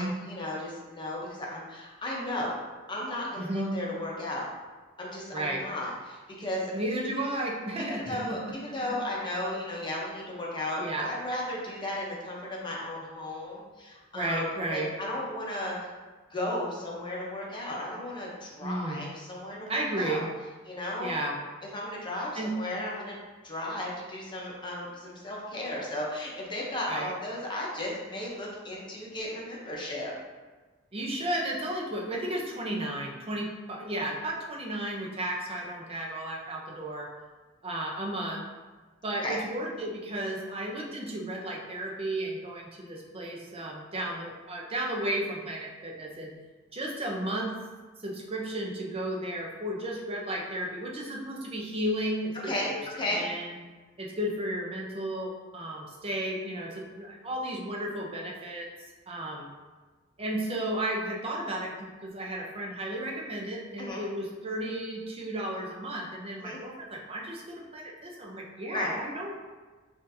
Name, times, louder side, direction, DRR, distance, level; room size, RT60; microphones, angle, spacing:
voice 1, 0.0-2.5 2.9-4.4 5.0-6.7 7.1-7.2 7.7-15.9 16.3-20.2 20.7-21.1 21.7-23.2 23.4-30.1 39.2-39.4 52.4-53.2 63.8-64.0 66.4-66.6 68.7-68.9, left 1 dB, 25° left, -4 dB, 0.8 m, -35 dB
voice 2, 3.4-3.7 5.3-5.6 6.7-9.0 10.8-11.1 14.1-14.9 18.6-19.0 19.7-20.3 21.0-21.4 22.4-22.6 26.9-27.1 30.9-37.1 37.6-38.4 39.0-46.3 46.7-47.6 48.0-52.8 53.1-53.5 54.0-58.7 59.1-59.5 60.2-69.3, right 1 dB, 30° right, -1 dB, 0.7 m, -33 dB
6.1 x 2.6 x 2.7 m, 1.3 s
head